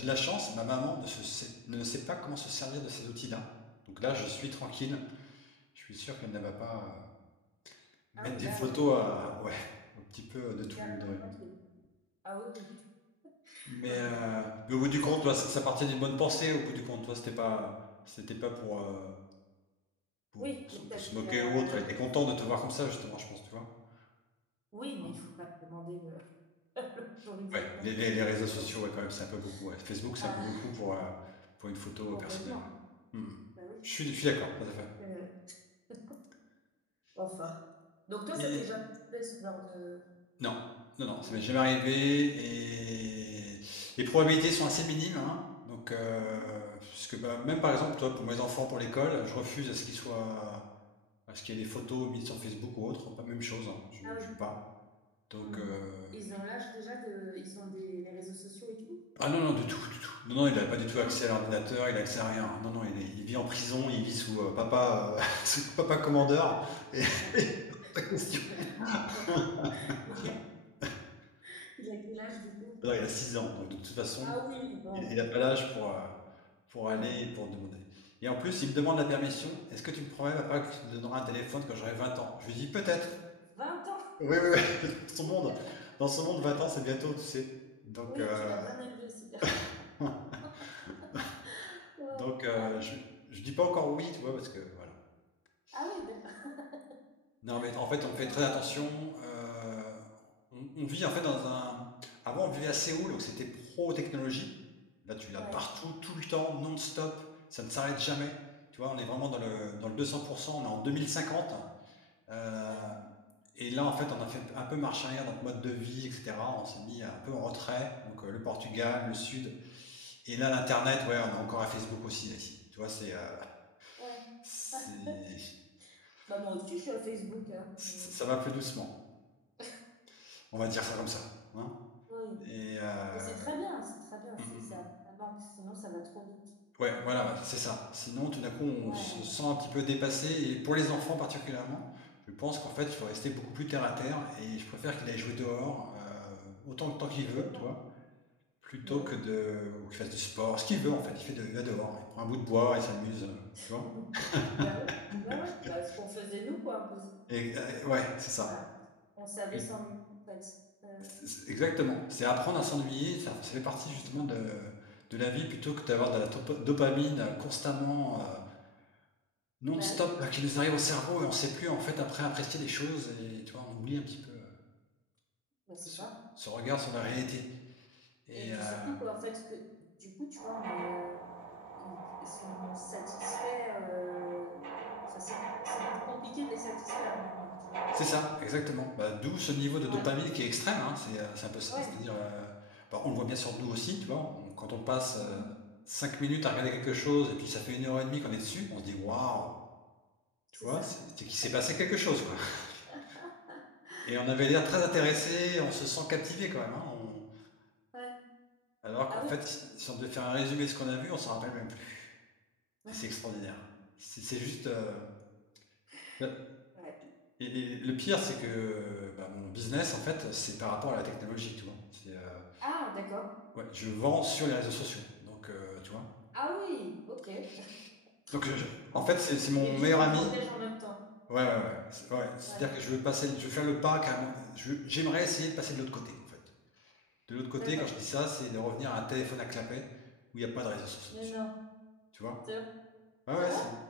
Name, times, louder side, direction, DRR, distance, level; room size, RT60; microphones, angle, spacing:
voice 1, 0.0-3.4 4.0-7.0 7.7-7.8 8.1-9.7 10.1-11.2 13.7-17.7 18.1-19.2 20.3-23.6 25.0-25.1 27.5-32.6 33.1-33.4 33.8-34.9 38.4-38.6 40.4-40.5 41.0-45.4 45.6-50.6 51.3-54.5 55.3-56.2 59.2-67.4 67.9-70.3 70.8-70.9 72.8-74.3 74.9-76.1 76.7-83.2 84.2-87.4 87.8-88.7 89.4-89.7 90.0-91.8 92.1-93.0 93.3-94.9 95.7-95.8 97.4-100.1 100.5-104.5 105.0-107.1 107.5-108.3 108.7-112.0 112.3-113.0 113.6-123.5 123.8-125.5 126.0-126.3 127.8-128.9 130.1-131.3 131.5-131.7 132.4-133.5 134.4-134.8 136.8-142.1 142.4-147.7 148.6-153.8 154.1-154.4 155.1-155.3 157.3-158.5 159.5-159.6 161.1-168.6 169.6-174.5 175.9-176.0 176.4-177.4 177.8-179.0 187.9-195.5 195.9-199.5 200.6-203.2 204.0-207.5 208.8-212.1 212.9-213.6 214.0-215.1 216.2-216.4 217.4-222.6 223.5-226.0 227.3-227.9 228.3-230.3 231.3-236.4 236.8-236.9 237.3-239.8 240.3-241.3 242.1-242.4 243.3-243.6, left 4 dB, 45° left, 3 dB, 0.4 m, -34 dB
voice 2, 8.2-9.2 10.6-11.5 12.2-12.7 13.5-14.1 15.0-15.3 20.4-21.9 24.7-26.3 26.8-27.9 28.6-28.8 29.4-29.7 30.2-30.7 32.1-32.7 33.6-33.8 35.0-35.3 35.9-36.0 37.2-37.6 38.1-38.8 39.1-40.1 41.1-41.4 46.2-46.4 54.0-54.3 55.4-55.7 56.1-59.0 60.9-61.1 61.5-61.6 66.2-66.3 67.2-67.3 68.1-68.8 69.1-69.4 69.7-70.3 71.4-72.7 74.2-75.2 76.9-77.1 83.5-84.1 84.5-84.6 85.2-85.6 88.0-89.5 90.4-90.7 91.0-91.1 91.4-92.7 95.7-96.8 97.5-97.7 98.0-98.7 105.3-105.6 109.4-109.6 112.7-112.8 124.0-124.2 124.7-125.2 125.8-126.0 126.3-128.1 129.6-129.8 132.1-132.4 133.1-136.4 136.9-137.0 138.8-139.3 147.4-147.7 148.8-149.1 153.5-154.1 154.6-154.9 155.2-157.1 158.4-158.7 159.2-160.0 160.3-160.5 160.8-161.1 163.9-164.2 169.7-170.0 175.7-176.1 177.1-177.2 178.3-179.6 180.0-181.2 181.8-187.9 189.8-190.1 191.7-192.0 195.1-195.4 200.5-200.9 202.9-204.2 207.9-208.2 209.1-209.3 212.8-213.0 215.9-216.3 216.8-217.0 222.6-223.2 226.3-227.7 228.3-228.7 228.9-229.1 229.6-231.0 232.5-232.7 237.6-237.9 241.1-241.5 242.5-242.6 243.4-243.7, equal, 15° right, 0 dB, 0.5 m, -42 dB
sound 1, 180.4-188.3, right 4 dB, 80° right, 0.6 m, -41 dB
4.2 x 2.4 x 3.7 m, 1.2 s
cardioid pair, 90°, 30 cm